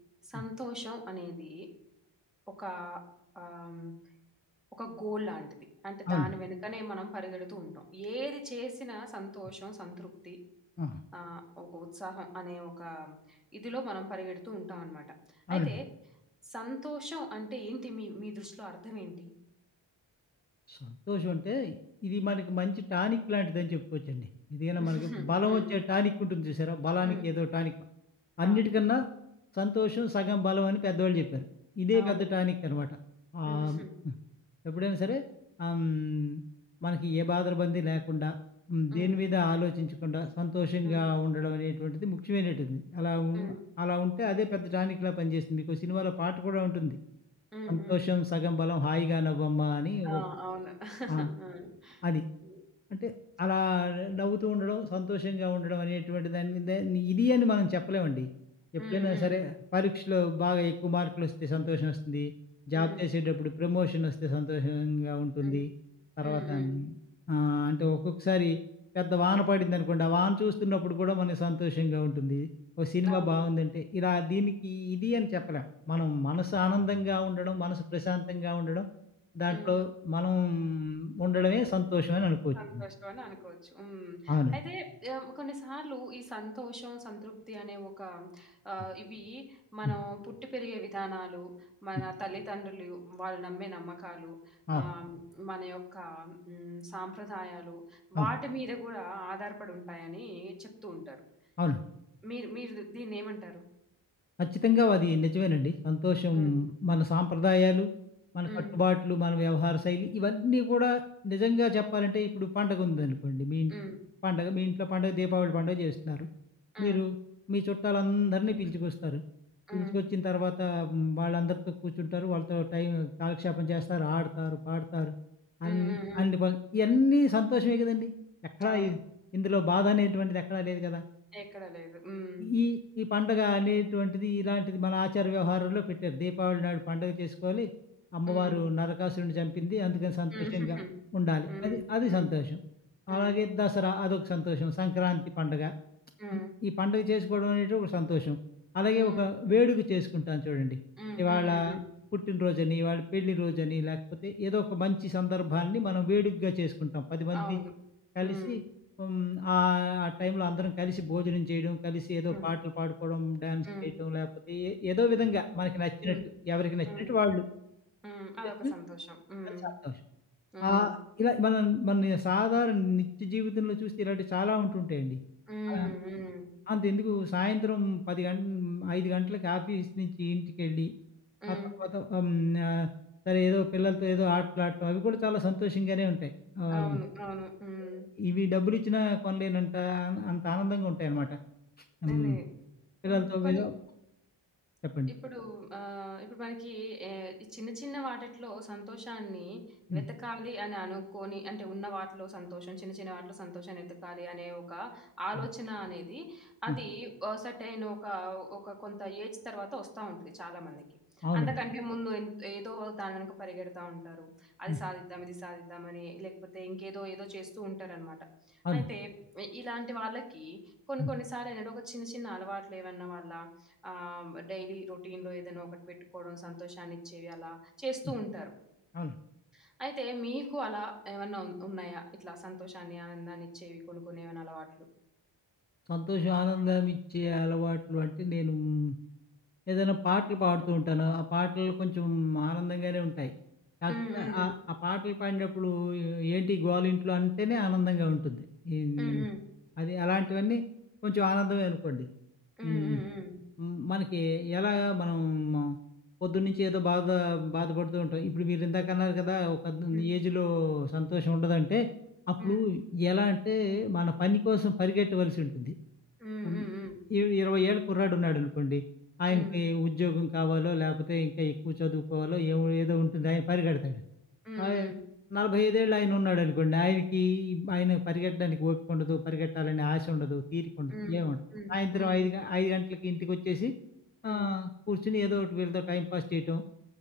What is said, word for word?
సంతోషం అనేది ఒక ఆహ్, ఒక గోల్ లాంటిది. అంటే అవును. దాని వెనుకనే మనం పరిగెడుతూ ఉంటాం. ఏది చేసినా సంతోషం, సంతృప్తి ఆ! ఆహ్, ఒక ఉత్సాహం అనే ఒక ఇదిలో మనం పరిగెడుతూ ఉంటామనమాట. అయితే అవునండి. సంతోషం అంటే ఏంటి మీ మీ దృష్టిలో అర్థం ఏంటి? సంతోషం అంటే ఇది మనకి మంచి టానిక్ లాంటిదని చెప్పుకోవచ్చండి. ఇదేనా మనకి బలం హ్మ్. వచ్చే టానిక్ ఉంటుంది చూసారా? బలానికి హ్మ్. ఏదో టానిక్. అవును. అన్నిటికన్నా సంతోషం సగం బలం అని పెద్దవాళ్ళు చెప్పారు. ఇదే పెద్ద అవును. టానిక్ అనమాట. ఆహ్, హుహు. హ్మ్. ఎప్పుడైనా సరే ఆహ్, హ్మ్, మనకి ఏ బాధరబంది లేకుండా హ్మ్, దేని హ్మ్. మీద ఆలోచించకుండా సంతోషంగా హ్మ్. ఉండడం అనేటువంటిది ముఖ్యమైనటుంది. అలా ఉ హ్మ్. అలా ఉంటే అదే పెద్ద టానిక్‌లా పనిచేస్తుంది. మీకో సినిమాలో పాట కూడా ఉంటుంది. హ్మ్. హ్మ్. సంతోషం సగం బలం హాయిగా నవ్వమ్మా అని ఆ! ఒక అవును. ఆ! ఆ! అది. అంటే అలా నవ్వుతూ ఉండడం, సంతోషంగా ఉండడం అనేటువంటి దాన్ని దాన్ని ఇది అని మనం చెప్పలేమండి. హ్మ్. ఎప్పుడైనా హ్మ్. సరే పరీక్షలో బాగా ఎక్కువ మార్కులొస్తే సంతోషం వస్తుంది. జాబ్ హ్మ్. చేసేటప్పుడు ప్రమోషన్ వస్తే సంతోషంగా ఉంటుంది. హ్మ్. హ్మ్. తర్వాత హ్మ్. హ్మ్, ఆహ్, అంటే ఒక్కొక్కసారి పెద్ద వాన పడిందనుకోండి, ఆ వాన చూస్తున్నప్పుడు కూడా మనకు సంతోషంగా ఉంటుంది. ఓ సినిమా అవును. బావుందంటే ఇలా దీనికి ఇది అని చెప్పలేం. మనం మనసు ఆనందంగా ఉండడం, మనసు ప్రశాంతంగా ఉండడం, దాంట్లో హ్మ్. మనం ఉండడమే సంతోషం అని అనుకోవచ్చండి. సంతోషం అని అనుకోవచ్చు. హ్మ్. అవునండి. అయితే ఆహ్, కొన్నిసార్లు ఈ సంతోషం, సంతృప్తి అనే ఒక ఆహ్, ఇవి హ్మ్. మనం పుట్టి పెరిగే విధానాలు, మన హ్మ్. తల్లిదండ్రులు వాళ్ళు నమ్మే నమ్మకాలు, ఆ! ఆహ్, మన యొక్క హ్మ్, సాంప్రదాయాలు అవును. వాటి మీద గూడా ఆధారపడి ఉంటాయని చెప్తూ ఉంటారు. అవునండి. మీరు మీరు దీన్నేమంటారు? ఖచ్చితంగా అది నిజమేనండి. సంతోషం హ్మ్. మన సాంప్రదాయాలు, మన హ్మ్. కట్టుబాట్లు, మన వ్యవహార శైలి ఇవన్నీ కూడా నిజంగా చెప్పాలంటే ఇప్పుడు పండగుందనుకోండి. మీ ఇన్ హ్మ్. పండగ మీ ఇంట్లో పండగ దీపావళి పండుగ చేస్తున్నారు. హ్మ్. మీరు మీ చుట్టాలందరినీ పిలుచుకొస్తారు. హ్మ్. పిలుచుకొచ్చిన తర్వాత హ్మ్, వాళ్ళందరితో కూర్చుంటారు. వాళ్ళతో టైం కాలక్షేపం చేస్తారు. ఆడతారు, పాడతారు. హ్మ్. అన్ని హ్మ్. హ్మ్. అన్ని పనులు ఇయన్నీ సంతోషమే గదండీ! ఎక్కడా ఇ అవును. ఇందులో బాధ అనేటువంటిది ఎక్కడా లేదు గదా! ఎక్కడ లేదు. హ్మ్. ఈ ఈ పండగ అనేటువంటిది ఇలాంటిది మన ఆచార వ్యవహారంలో పెట్టారు. దీపావళి నాడు పండగ చేసుకోవాలి. హ్మ్. అమ్మవారు నరకాసురుడిని చంపింది. అందుకని సంతోషంగా హుహుహు. ఉండాలి. అది హ్మ్. అది హ్మ్. సంతోషం. హ్మ్. అలాగే దసరా అదొక సంతోషం. సంక్రాంతి పండగ. ఈ హ్మ్. ఈ పండుగ చేసుకోవడం అనేది ఒక సంతోషం. అలాగే ఒక హ్మ్. వేడుక చేసుకుంటాం చూడండి. హ్మ్. హ్మ్. ఇవాళ హ్మ్. హ్మ్. పుట్టినరోజని, ఇవాళ పెళ్లి రోజని, లేకపోతే ఏదో ఒక మంచి సందర్భాన్ని మనం వేడుకగా చేసుకుంటాం. పది మంది అవును. కలిసి హ్మ్. హ్మ్. ఆహ్, ఆ టైంలో అందరం కలిసి భోజనం చేయడం, కలిసి ఏదో హ్మ్. పాటలు పాడుకోవడం, డాన్స్ హ్మ్. చేయటం, లేకపోతే ఏ ఏదో విధంగా మనకి హ్మ్. నచ్చినట్టు, ఎవరికి హ్మ్. నచ్చినట్టు వాళ్ళు హ్మ్. అదొక చేసుకొని సంతోషం. అది హ్మ్. సంతోషం. హ్మ్. ఆహ్, ఇలా మనం మన సాధారణ నిత్య జీవితంలో చూస్తే ఇలాంటివి చాలా ఉంటుంటాయండి. ఆ! హ్మ్. హ్మ్. అంతెందుకు సాయంత్రం పది గం ఐదు గంటలకి ఆఫీస్ నుంచి ఇంటికెళ్ళి, ఆ హ్మ్. తర్వాత హ్మ్, ఆహ్, సరే ఏదో పిల్లలతో ఏదో ఆటలాడటం అవి కూడా చాలా సంతోషంగానే ఉంటాయి. ఆహ్, అవును. అవును. హ్మ్. ఇవి డబ్బులిచ్చినా కొనలేనంత అంత ఆనందంగా ఉంటాయన్నమాట. హ్మ్. అదే. హ్మ్. పిల్లలతో కొన్ని ఏదో చెప్పండి. ఇప్పుడు ఆహ్, ఇప్పుడు మనకి ఆహ్, ఈ చిన్న చిన్న వాటిట్లో సంతోషాన్ని హ్మ్. వెతకాలి అని అనుకోని అంటే ఉన్న వాటిలో సంతోషం, చిన్న చిన్న వాటిలో సంతోషాన్ని వెతకాలి అనే ఒక హ్మ్. ఆలోచన అనేది హ్మ్. అది ఆహ్, సర్టెయిన్ ఒక ఒక కొంత ఏజ్ తర్వాత వస్తా ఉంటది చాలా మందికి. అవునండి. అంతకంటే ముందు ఎన్ ఏదో దాని వెనక పరిగెడతా ఉంటారు. అది హ్మ్. సాధిద్దాం, ఇది సాధిద్దామని లేకపోతే ఇంకేదో ఏదో చేస్తూ ఉంటారనమాట. అవును. అయితే ఇ ఇలాంటి వాళ్ళకి కొన్ని హ్మ్. కొన్ని సార్లేంటంటే ఒక చిన్న చిన్న అలవాట్లేవన్నా వాళ్ళ ఆహ్, డైలీ రొటీన్‌లో ఏదైనా ఒకటి పెట్టుకోవడం, సంతోషాన్నిచ్చేవి అలా చేస్తూ హ్మ్. ఉంటారు. అవును. అయితే మీకు అలా ఏమన్నా ఉన్ ఉన్నాయా? ఇట్లా సంతోషాన్ని, ఆనందాన్ని ఇచ్చేవి కొన్ని కొన్ని ఏమైనా అలవాట్లు? సంతోషం, ఆనందమిచ్చే అలవాట్లు అంటే నేను ఏదైనా పాటలు పాడుతూ ఉంటాను. ఆ పాటలు కొంచెం ఆనందంగానే ఉంటాయి. హ్మ్. కాకపోతే హ్మ్. ఆహ్, ఆ పాటలు పాడినప్పుడు ఏంటి గోలింట్లో అంటేనే ఆనందంగా ఉంటుంది. ఈ హ్మ్. హ్మ్. అది అలాంటివన్నీ కొంచెం ఆనందమే అనుకోండి. హ్మ్. హ్మ్. హ్మ్. హ్మ్. హ్మ్. మనకి ఎలాగా మనం పొద్దున్నుంచి ఏదో బాధ బాధపడుతూ ఉంటాం. ఇప్పుడు మీరు ఇందాక అన్నారు కదా! ఒక హ్మ్. ఏజ్‌లో సంతోషం ఉండదంటే, అప్పుడు హ్మ్. ఎలా అంటే మన పని కోసం పరిగెట్టవలసి ఉంటుంది. హ్మ్. హ్మ్. హ్మ్. హ్మ్. ఇ ఇరవై ఏళ్ల కుర్రాడున్నాడనుకోండి. హ్మ్. ఆయనకి ఉద్యోగం కావాలో, లేపోతే ఇంకా ఎక్కువ చదువుకోవాలో ఏమో ఏదో ఉంటుంది. ఆయన పరిగెడతాడు. హ్మ్. ఆయ హ్మ్. నలభై ఐదు ఏళ్ళు ఆయనున్నాడనుకోండి. ఆయనకి ఆయన పరిగెట్టడానికి ఓపిక ఉండదు. పరిగెట్టాలనే ఆశ ఉండదు. తీరిక ఉండదు. హ్మ్. ఏముండదు. హ్మ్. సాయంత్రం హ్మ్. ఐదు గ ఐదు గంటలకి ఇంటికొచ్చేసి హ్మ్. ఆహ్, కూర్చొని ఏదో ఒకటి వీళ్ళతో టైమ్ పాస్ చేయటం.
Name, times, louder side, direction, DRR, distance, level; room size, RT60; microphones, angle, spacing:
voice 1, 0.2-1.7 2.6-3.0 3.3-3.9 4.8-5.5 5.8-10.4 11.1-15.1 15.3-15.8 16.5-19.3 24.8-25.8 27.0-27.2 28.4-28.7 31.9-32.3 33.4-33.9 38.9-39.2 40.8-41.0 43.3-43.6 47.5-48.0 50.0-52.0 52.4-52.6 58.8-59.4 62.7-63.0 65.4-65.6 66.2-66.7 73.0-73.4 79.5-79.8 82.5-101.2 102.2-103.7 106.3-106.5 108.5-108.8 113.7-114.0 116.7-117.0 119.7-120.0 125.6-126.3 128.6-128.9 131.3-132.5 138.3-138.6 140.3-140.9 141.5-142.3 143.1-143.4 146.2-146.5 148.9-149.2 151.0-151.8 157.3-157.7 158.2-158.6 162.3-162.5 163.6-163.9 166.0-166.2 166.9-167.1 168.0-169.7 170.5-171.0 175.5-176.5 181.4-181.8 186.7-188.1 192.1-192.4 193.1-193.7 195.1-199.6 199.9-210.8 211.2-218.2 218.5-220.6 220.9-228.5 229.5-234.9 243.9-244.5 249.0-249.4 252.6-253.4 259.9-260.1 262.4-262.7 266.2-267.0 269.3-269.6 274.4-275.0 280.9-281.2 281.5-282.2 284.2-284.5, equal, ahead, -1 dB, 1.8 m, -40 dB
voice 2, 20.7-21.8 22.0-27.7 28.4-29.1 29.5-31.5 31.8-32.9 33.3-34.1 34.6-35.2 35.6-36.4 36.8-38.3 38.7-47.0 47.7-50.2 51.1-51.3 52.0-52.2 52.9-53.1 53.4-58.3 58.7-62.3 62.7-65.7 66.2-66.9 67.3-68.6 68.9-72.5 72.8-78.9 79.3-82.8 84.3-84.6 89.8-89.9 94.7-94.9 98.1-98.3 101.6-101.8 104.4-107.9 108.3-113.7 114.2-116.3 116.8-117.2 117.5-119.2 119.7-125.1 125.6-128.1 128.6-129.0 129.3-131.0 132.4-137.7 138.1-140.8 141.1-142.6 143.1-145.7 146.3-148.4 148.7-150.8 151.2-151.8 152.1-157.6 158.2-158.6 159.0-166.2 166.5-167.4 168.6-168.7 169.6-170.0 170.6-175.2 175.7-175.9 176.7-180.9 181.5-182.9 183.3-187.0 187.8-191.4 192.0-192.4 193.0-193.7 194.8-195.1 199.9-200.0 206.7-206.8 211.2-211.5 214.7-214.8 218.6-218.8 221.0-221.1 228.9-229.2 235.9-238.9 239.7-243.3 243.8-244.5 244.8-249.2 249.8-250.6 251.0-252.1 252.6-253.0 253.6-255.8 256.2-261.9 262.3-265.7 266.4-266.6 267.1-268.8 269.2-274.0 274.6-274.9 275.3-281.4 281.7-283.7 284.2-286.6, left 4 dB, 20° left, 9 dB, 0.4 m, -29 dB
8.8 x 7.6 x 5.3 m, 0.84 s
wide cardioid pair, 135°, 47 cm